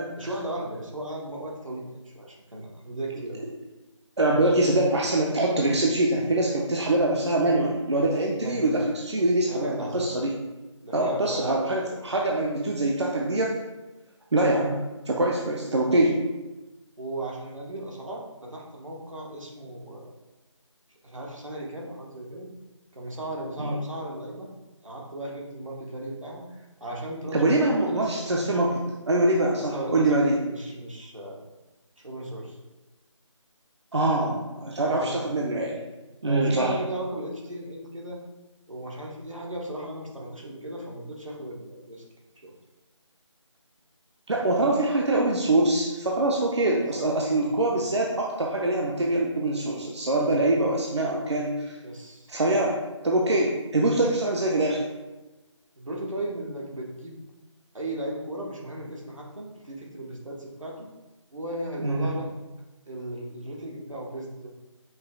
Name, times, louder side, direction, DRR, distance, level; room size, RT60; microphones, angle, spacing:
voice 1, 0.2-3.5 8.4-8.8 9.5-10.3 10.8-11.4 17.0-20.1 21.0-22.5 22.9-24.5 24.8-28.2 29.6-31.4 32.0-32.6 34.8-35.4 36.2-38.2 38.7-42.0 42.4-42.5 46.8-47.1 47.3-47.5 50.2-50.4 51.8-52.3 55.8-57.2 57.7-60.9 61.3-62.3 62.9-64.5, right 1 dB, 85° right, -3 dB, 1.3 m, -36 dB
voice 2, 4.2-10.3 10.9-13.6 14.3-14.8 15.0-16.2 23.6-23.8 27.3-30.4 33.9-35.8 36.2-36.7 44.3-51.8 52.3-52.7 53.0-54.8 61.8-62.1, right 2 dB, 60° right, -1 dB, 0.6 m, -24 dB
5.5 x 2.4 x 3.6 m, 1.1 s
figure-of-eight pair, 165°, 16 cm